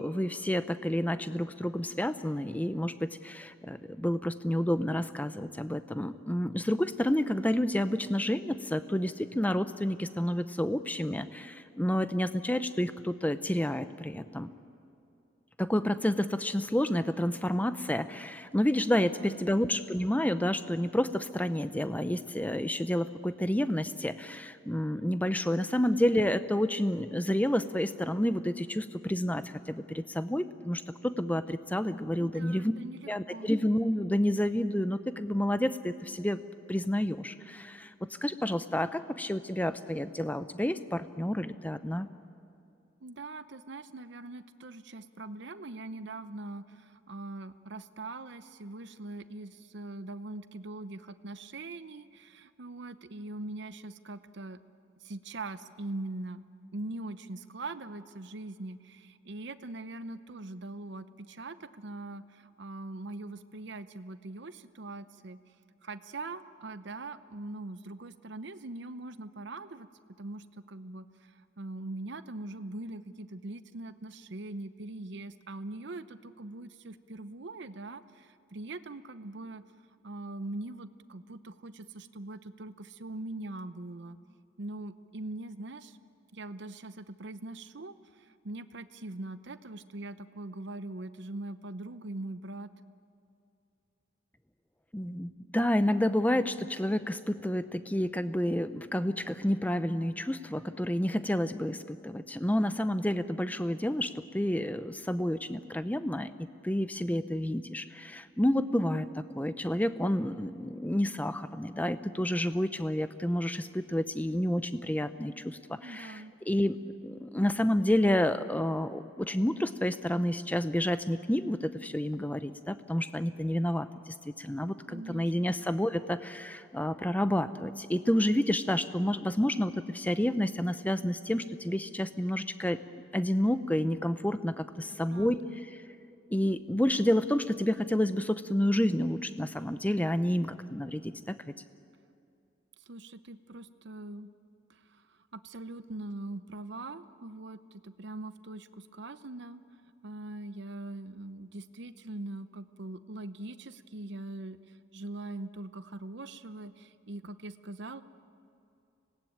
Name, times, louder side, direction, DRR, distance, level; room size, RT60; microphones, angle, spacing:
voice 1, 0.0-14.5 15.6-32.7 33.1-36.4 36.7-37.9 38.2-42.1 94.9-132.8 133.1-135.4 136.3-141.5, left 1 dB, 10° left, 11 dB, 0.6 m, -29 dB
voice 2, 19.0-19.4 32.2-33.5 43.0-54.6 55.0-56.5 56.7-65.4 65.8-69.9 70.2-71.1 71.6-79.6 80.0-84.2 84.6-86.0 86.3-92.7 115.8-116.3 124.9-125.6 135.1-135.6 142.9-144.3 144.7-145.0 145.3-149.6 150.0-154.6 154.9-158.0, right 2 dB, 60° right, 12 dB, 0.8 m, -42 dB
25.5 x 18.5 x 8.8 m, 2.6 s
head